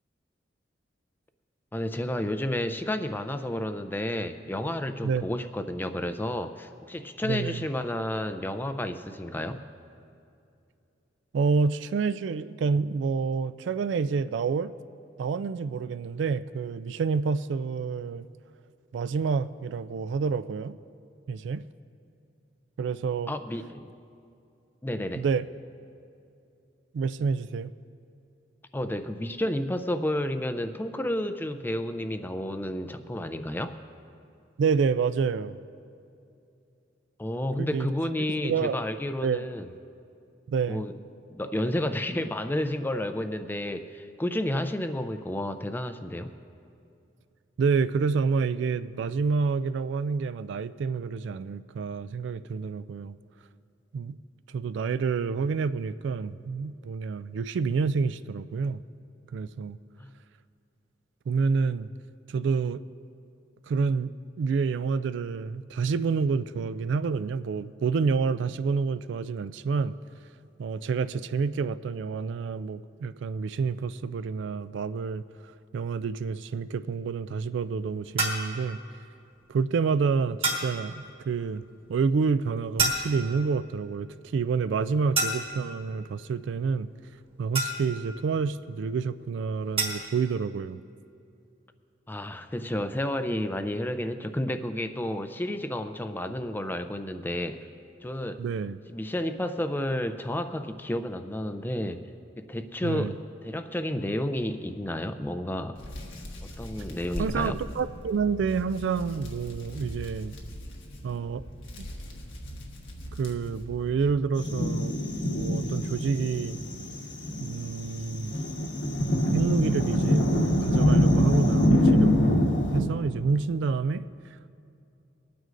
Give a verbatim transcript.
아, 네, 제가 요즘에 시간이 많아서 그러는데 영화를 좀 네, 보고 싶거든요. 그래서 혹시 추천해 네네. 주실 만한 영화가 있으신가요? 어, 추천해줄, 그러니까 뭐, 최근에 이제 나올, 나왔는지 모르겠는데, 그 미션 임파서블 마지막이라고 하더라고요. 이제. 그래서, 아, 미, 네네네. 네, 말씀해 주세요. 어, 네, 그 미션 임파서블이면은 톰 크루즈 배우님이 나오는 작품 아닌가요? 네네, 맞아요. 어, 근데 그게 그분이 제가 시리즈가, 네, 알기로는 네. 뭐 나- 연세가 되게 많으신 걸로 알고 있는데 꾸준히 하시는 거 보니까 와, 대단하신데요? 네, 그래서 아마 이게 마지막이라고 하는 게 아마 나이 때문에 그러지 않을까 생각이 들더라고요. 음, 저도 나이를 확인해 보니까 뭐냐, 육십이 년생이시더라고요. 그래서 보면은 저도 그런 류의 영화들을 다시 보는 건 좋아하긴 하거든요. 뭐 모든 영화를 다시 보는 건 좋아하진 않지만 어 제가 진짜 재밌게 봤던 영화나 뭐 약간 미션 임퍼서블이나 마블 영화들 중에서 재밌게 본 거는 다시 봐도 너무 재밌는데 볼 때마다 진짜 그 얼굴 변화가 확실히 있는 것 같더라고요. 특히 이번에 마지막 예고편을 봤을 때는 아, 확실히 이제 톰 아저씨도 늙으셨구나라는 게 보이더라고요. 아, 그쵸. 세월이 많이 흐르긴 했죠. 근데 그게 또 시리즈가 엄청 많은 걸로 알고 있는데, 저는 네, 미션 임파서블 정확하게 기억은 안 나는데, 네. 대충, 대략적인 내용이 있나요? 뭔가, 어떤 항상 내용인가요? 똑같긴 한데 항상 뭐 이제 어 그 뭐 예를 들어서 뭐 어떤 조직이 음 핵무기를 이제 뭐 가져가려고 하거나 훔치려고 해서 이제 훔친 다음에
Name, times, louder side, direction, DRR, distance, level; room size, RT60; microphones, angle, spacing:
voice 1, 1.7-9.6 23.3-23.9 24.8-25.2 28.7-33.8 37.2-39.7 40.7-40.9 41.3-46.3 60.0-60.1 92.1-97.6 98.0-98.4 98.9-102.1 102.4-105.8 106.4-107.6, left 1 dB, 10° left, 9 dB, 0.4 m, -31 dB
voice 2, 7.2-7.6 11.3-14.7 15.2-18.2 18.9-20.8 21.3-21.7 22.8-23.3 25.1-25.5 26.9-27.7 34.6-35.6 37.6-37.9 38.3-38.8 39.2-39.5 40.5-40.8 47.6-53.2 53.9-54.2 54.5-58.8 59.3-59.8 61.3-61.9 62.3-62.8 63.7-69.9 70.6-75.2 75.7-78.8 79.5-81.6 81.9-86.9 87.4-90.8 98.4-98.8 102.8-103.1 107.2-110.4 111.0-111.4 111.8-111.9 113.2-115.0 115.2-116.6 117.4-118.4 119.3-122.5 122.7-124.0, right 5 dB, 70° right, 14 dB, 0.3 m, -28 dB
sound 1, 78.2-78.6 80.4-80.8 82.8-83.4 85.1-85.7 87.5-88.1 89.8-90.1, right 2 dB, 30° right, 1.5 m, -28 dB
Hands, 105.7-114.1, equal, 90° left, 1.4 m, -40 dB
sound 2, 114.3-122.8, equal, 70° left, 1.3 m, -24 dB
23.5 x 9.3 x 2.5 m, 2.6 s
head